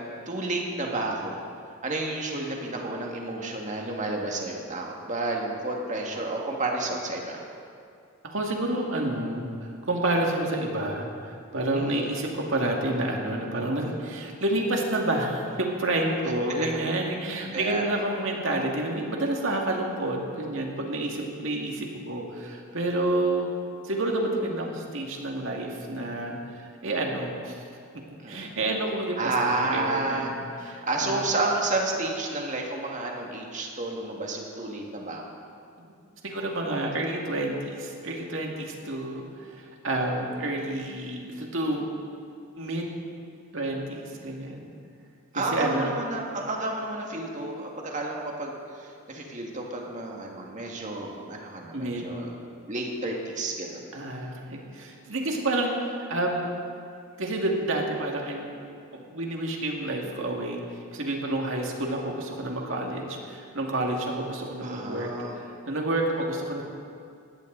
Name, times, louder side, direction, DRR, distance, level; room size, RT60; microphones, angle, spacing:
voice 1, 0.3-1.4 1.8-7.4 11.7-12.0 16.6-16.7 17.5-17.9 28.2-28.5 29.2-30.3 30.6-35.2 45.3-52.3 52.7-53.9 64.6-65.4, right 2 dB, 35° right, 0 dB, 2.0 m, -31 dB
voice 2, 8.3-23.5 23.8-26.4 26.8-27.6 28.3-31.2 35.8-35.9 36.2-42.0 42.6-42.9 43.5-44.7 45.3-46.0 51.7-52.1 53.9-56.5 57.2-58.5 58.9-60.6 60.9-66.6, right 1 dB, 60° right, 0 dB, 2.2 m, -29 dB
19.5 x 15.5 x 4.0 m, 2.3 s
head